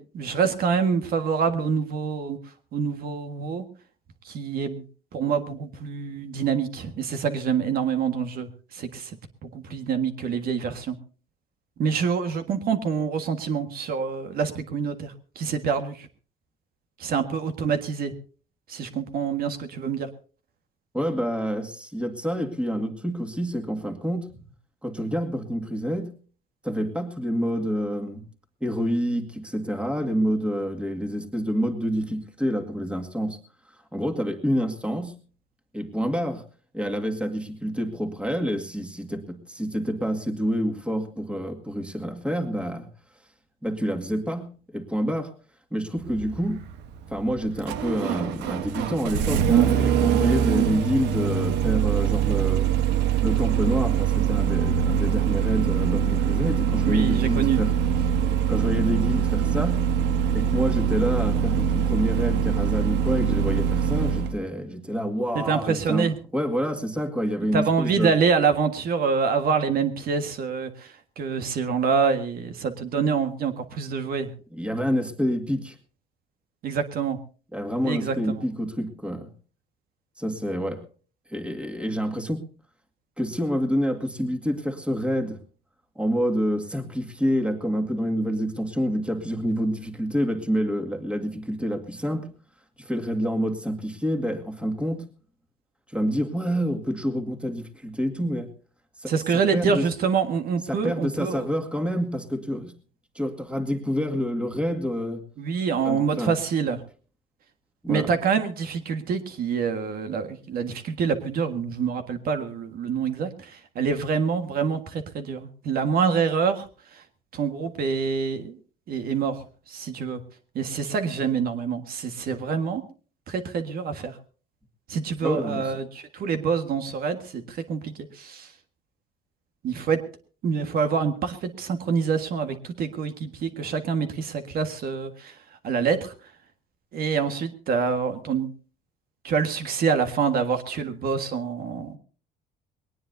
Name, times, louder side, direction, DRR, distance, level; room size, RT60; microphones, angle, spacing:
voice 1, 0.0-3.6 4.2-4.8 5.1-9.2 9.4-11.0 11.8-16.1 17.0-18.1 18.7-20.1 56.8-57.6 65.3-66.1 67.5-74.3 76.6-77.2 77.8-78.1 99.1-101.5 105.4-106.8 107.9-117.0 117.3-118.6 118.9-120.2 120.5-122.8 123.3-124.2 124.9-128.5 129.6-130.0 130.4-136.3 136.9-138.5 139.2-142.0, right 6 dB, 60° right, 7 dB, 1.7 m, -26 dB
voice 2, 20.9-24.3 24.8-26.1 26.6-28.3 28.6-33.4 33.9-35.1 35.7-36.4 36.7-42.9 43.6-45.3 45.7-46.6 47.1-52.7 53.2-57.7 58.5-59.8 60.3-68.1 74.5-75.8 77.5-79.3 80.2-80.8 81.3-82.4 83.2-85.4 86.0-92.3 92.8-95.1 95.9-98.5 99.0-99.9 100.7-102.7 103.2-105.2 105.8-106.3 107.8-108.1 125.2-125.7, equal, 5° right, 5 dB, 2.1 m, -27 dB
Engine starting, 46.0-64.4, right 8 dB, 85° right, 1.2 m, -23 dB
20.5 x 18.5 x 2.7 m, 0.38 s
cardioid pair, 110°, 17 cm